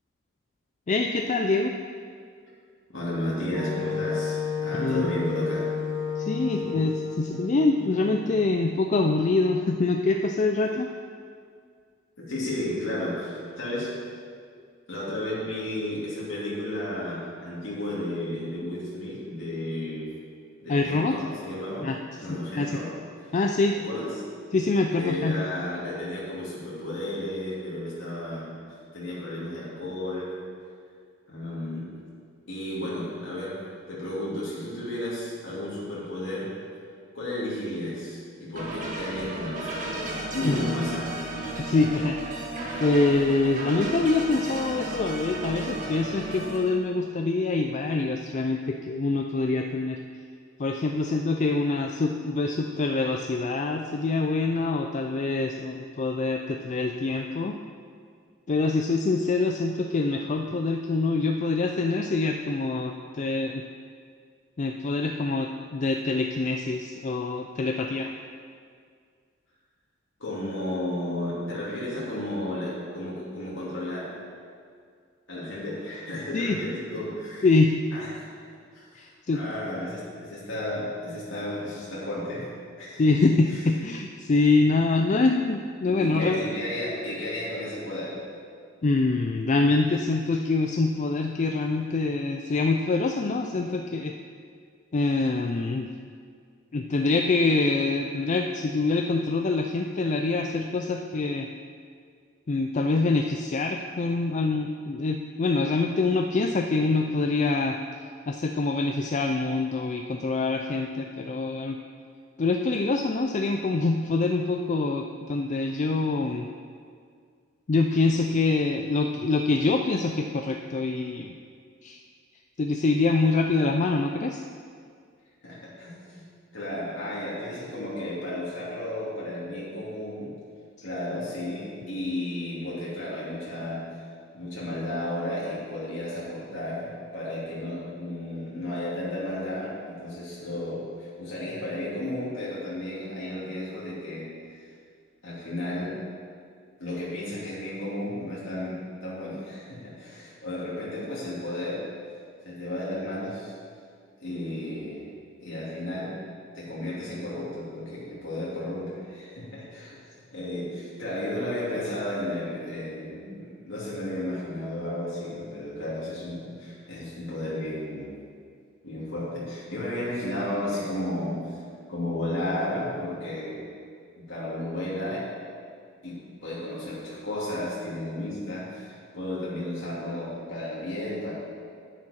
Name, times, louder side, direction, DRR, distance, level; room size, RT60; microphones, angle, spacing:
voice 1, 0.9-1.7 4.8-5.1 6.2-10.9 20.7-21.2 21.8-22.0 22.5-22.8 23.3-23.8 24.5-25.5 40.4-40.6 41.6-42.5 42.8-50.0 50.6-57.5 58.5-63.6 64.6-68.1 76.3-76.6 77.4-77.8 78.9-79.4 83.0-86.4 88.8-94.1 94.9-95.9 96.7-101.5 102.5-107.8 108.3-111.8 112.4-116.5 117.7-121.4 121.8-122.0 122.6-124.4, left 3 dB, 40° left, 4 dB, 0.4 m, -25 dB
voice 2, 2.9-5.7 6.6-6.8 12.2-13.9 14.9-20.1 20.6-21.9 22.2-22.9 23.8-24.1 25.0-28.5 28.9-30.3 31.3-31.9 32.5-33.6 33.9-36.5 37.1-41.1 70.2-74.1 75.3-77.5 77.9-78.3 78.7-82.5 82.8-83.2 83.5-83.6 85.9-88.2 125.4-126.2 126.5-130.3 130.8-133.8 134.3-144.3 145.2-146.0 146.8-151.8 152.4-153.5 154.2-155.0 155.4-156.1 156.5-160.0 160.3-168.1 168.8-171.6 171.9-173.6 174.2-175.3 176.0-181.3, left 1 dB, 70° left, -7 dB, 2.5 m, -33 dB
Wind instrument woodwind instrument, 3.5-8.2, left 5 dB, 20° right, 3.0 m, -31 dB
sound 1, 38.6-46.6, right 2 dB, 40° right, 1.7 m, -34 dB
9.9 x 8.8 x 4.3 m, 2.1 s
head